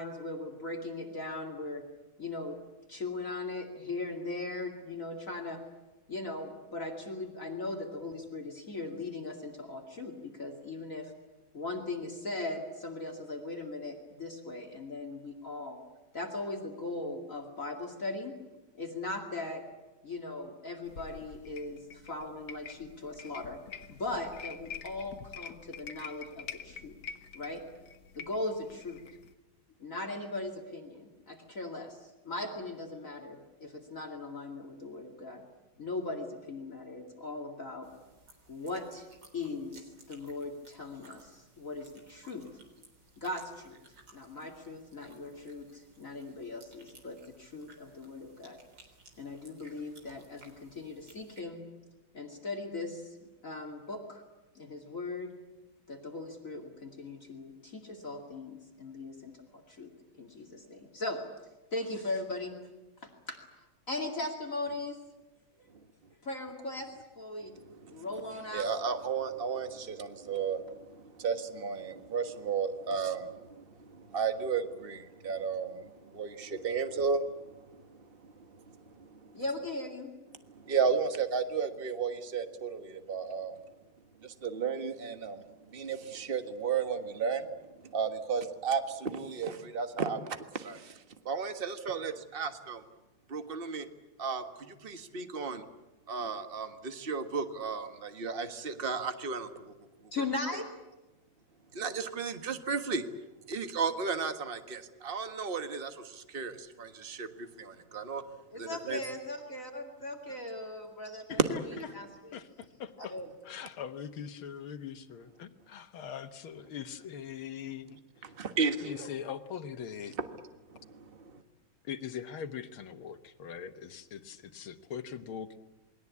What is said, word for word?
where we're breaking it down, we're, you know, chewing on it here and there, you know, trying to, you know, but I truly, I know that the Holy Spirit is here leading us into all truth, because even if one thing is said, somebody else is like, wait a minute, this way, and then we all, that's always the goal of Bible study. It's not that, you know, everybody is following like sheep to a slaughter, but that we all come to the knowledge of the truth, right? The goal is the truth, not anybody's opinion. I could care less. My opinion doesn't matter if it's not in alignment with the Word of God. Nobody's opinion matters. It's all about what is the Lord telling us? What is the truth? God's truth. Not my truth, not your truth, not anybody else's, but the truth of the Word of God. And I do believe that as we continue to seek Him and study this um, book and His Word, that the Holy Spirit will continue to teach us all things and lead us into all truth in Jesus' name. So, thank you for everybody. Any testimonies, prayer requests before we roll on out? Yeah, I, I, want, I wanted to share something to uh, testimony. First of all, um, I do agree that um, what you shared. Can you hear me, sir? Yeah, we can hear you. Yeah, I was going to say, I do agree with what you said totally about um, just the learning and um, being able to share the word when we learn, uh, because absolutely agree, that's how I would learn. But I wanted to, I just felt, let's ask, um, Bro Kalumi, uh, could you please speak on uh, um, this year book um, that you I said, actually went tonight? Not just really, just briefly. If, oh, maybe another time, I guess. I don't know what it is. That's what's just curious. If I can just share briefly on it. I know it's okay, it's okay, it's okay, uh, brother. I'm making sure, making sure. Uh, so it's a, it is a, I'll call it a, it is a hybrid kind of work, right? It's it's it's a poetry book,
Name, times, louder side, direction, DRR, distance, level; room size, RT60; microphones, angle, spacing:
voice 1, 0.0-1.8 2.2-2.6 2.9-5.6 6.1-11.1 11.5-15.8 16.1-18.4 18.7-19.6 20.0-23.6 23.9-27.0 27.3-27.6 28.1-29.0 29.8-35.4 35.8-37.9 38.5-39.1 39.3-42.4 43.2-43.8 44.1-48.6 49.2-51.6 52.1-54.2 54.5-55.3 55.9-59.9 60.2-61.2 61.7-62.6 63.0-63.4 63.9-65.0 66.2-66.9 67.2-67.5 67.9-68.7 79.3-80.1 100.1-100.7 108.5-111.4 111.9-112.4 113.0-113.3, left 2 dB, 40° left, 2 dB, 2.8 m, -39 dB
sound 1, 20.9-29.3, left 7 dB, 55° left, 1.9 m, -47 dB
sound 2, 37.8-51.4, right 3 dB, 60° right, 4.4 m, -59 dB
voice 2, 68.5-79.4 80.5-83.6 84.2-87.5 87.8-92.8 93.3-93.9 94.2-95.6 96.1-99.7 100.5-100.6 101.7-103.1 103.5-108.2 108.5-109.1 118.2-119.1 120.7-121.4, right 5 dB, 30° right, 8 dB, 1.6 m, -34 dB
voice 3, 111.3-111.9 112.3-113.1 113.4-118.0 118.8-120.2 121.8-125.6, left 8 dB, 85° left, 10 dB, 2.1 m, -41 dB
28.0 x 21.5 x 8.4 m, 1.1 s
omnidirectional pair, 2.2 m